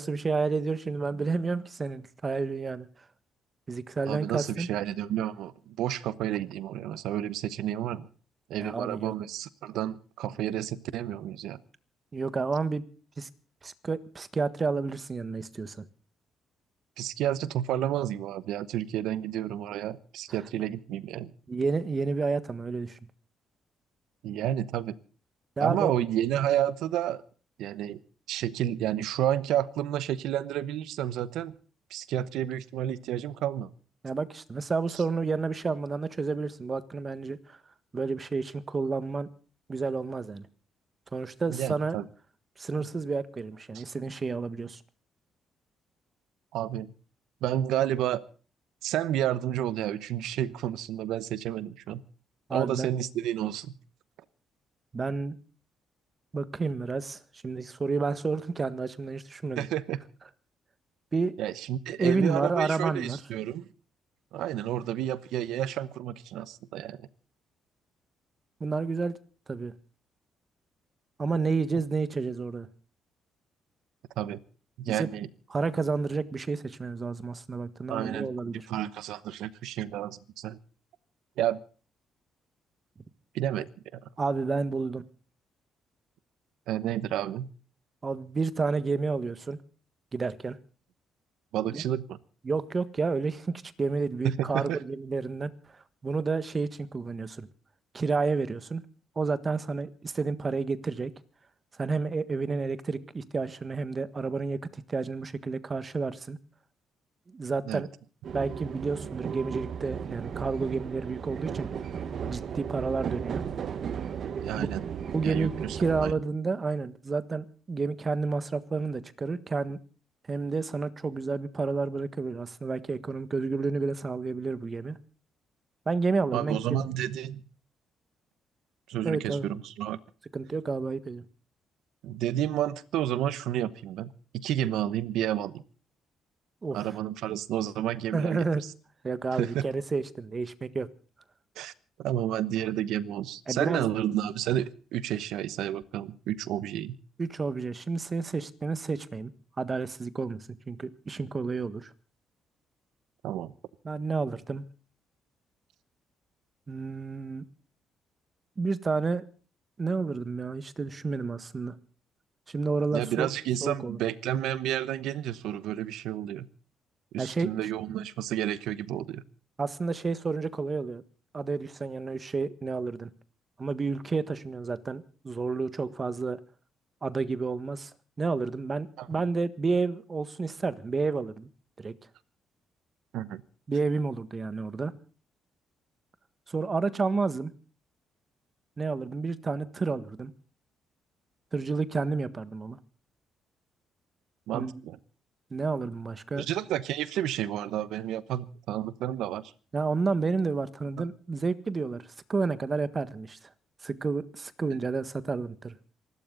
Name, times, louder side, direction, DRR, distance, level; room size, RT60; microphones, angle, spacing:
voice 1, 0.0-2.9 3.7-4.7 8.6-9.1 12.1-12.8 13.2-13.3 13.6-15.8 21.5-23.0 25.6-25.9 34.0-37.6 37.9-39.3 39.7-40.5 41.1-42.0 42.6-44.8 52.5-52.9 54.9-55.4 56.3-59.6 61.1-61.3 62.0-63.2 68.6-69.2 69.5-69.7 71.2-72.7 74.9-75.1 75.5-78.7 84.2-85.0 88.0-89.6 90.1-90.6 91.7-91.8 92.4-95.5 96.0-97.5 97.9-98.8 99.1-101.1 101.8-106.4 107.3-107.9 108.3-111.7 112.3-113.4 114.5-114.7 115.1-119.8 120.3-125.0 125.8-126.8 129.0-129.5 130.3-131.2 136.6-136.8 138.1-138.6 139.0-140.9 143.5-143.9 147.2-149.3 149.6-151.9 153.8-154.6 156.7-157.5 158.6-159.2 159.8-161.8 162.5-163.3 163.6-164.0 167.2-167.5 169.6-171.0 171.3-173.1 173.6-176.4 177.0-177.9 178.2-181.5 181.8-181.9 183.7-184.9 186.5-187.5 188.8-190.3 191.5-192.8 194.5-194.8 195.5-196.4 199.7-202.0 202.3-203.4 203.8-205.7, right 4 dB, 35° right, 13 dB, 1.5 m, -30 dB
voice 2, 4.1-8.1 8.5-11.6 17.0-21.3 24.2-24.9 25.6-27.2 27.6-28.0 28.3-31.5 31.9-33.7 34.9-35.0 41.5-42.0 42.7-42.9 43.7-43.8 46.5-46.9 47.4-48.2 48.8-52.0 52.5-53.7 59.6-60.0 61.4-63.7 64.3-67.1 74.2-74.4 74.8-75.3 77.9-78.3 78.7-80.6 81.4-81.6 83.3-84.0 86.7-87.5 91.5-92.2 94.2-94.8 107.7-107.9 114.4-114.8 115.2-116.1 126.3-127.4 128.9-130.0 132.0-135.6 136.7-138.4 139.3-139.7 141.6-141.7 142.0-147.0 153.2-153.5 162.9-166.5 167.1-169.2 179.0-179.1 183.1-183.4 194.5-195.0 196.4-199.5 201.0-201.1, right 11 dB, 90° right, 17 dB, 0.9 m, -31 dB
sound 1, 108.2-116.1, right 7 dB, 60° right, 1.0 m, -35 dB
27.0 x 12.5 x 3.9 m, 0.38 s
cardioid pair, 90°, 0 cm